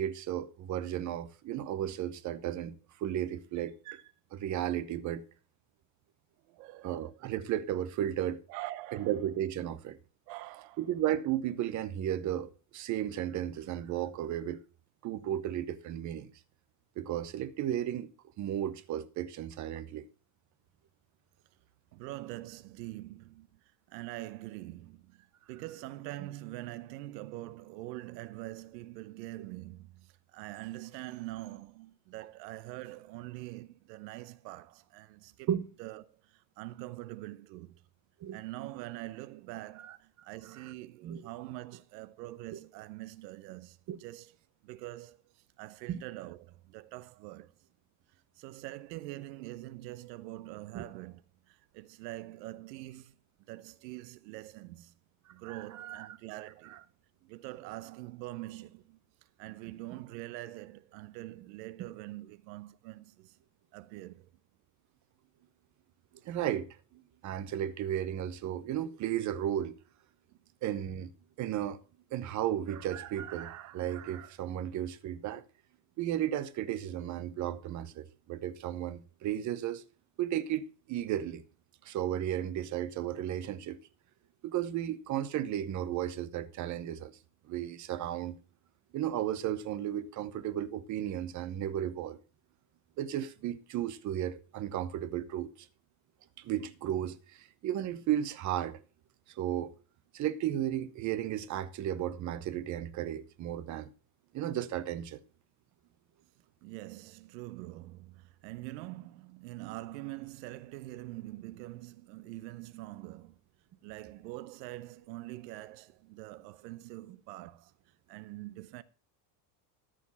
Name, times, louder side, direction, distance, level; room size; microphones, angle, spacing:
voice 1, 0.0-4.0 4.3-5.2 6.8-8.4 8.9-10.0 10.8-14.6 15.0-16.3 17.0-18.1 18.4-20.1 26.2-26.3 35.5-35.7 38.2-38.4 39.8-39.9 41.0-41.2 42.5-42.6 43.9-44.0 45.9-46.0 50.7-50.8 55.4-56.1 66.2-69.8 70.6-71.1 71.4-71.8 72.1-75.4 76.0-79.8 80.2-81.4 81.8-83.8 84.4-87.2 87.5-88.4 88.9-92.2 93.0-95.7 96.4-98.8 99.3-99.7 100.1-103.9 104.3-105.2, right 11 dB, 35° right, 0.8 m, -34 dB
voice 2, 6.4-7.2 8.5-9.1 10.3-10.8 21.9-25.2 25.5-35.5 35.8-37.8 38.3-44.3 44.6-47.5 48.4-51.2 51.5-53.2 53.5-54.9 55.3-56.9 57.3-59.0 59.4-63.4 63.7-64.3 106.6-113.4 113.8-117.7 118.1-118.8, right 17 dB, 85° right, 0.8 m, -44 dB
13.5 x 5.1 x 5.6 m
cardioid pair, 145°, 49 cm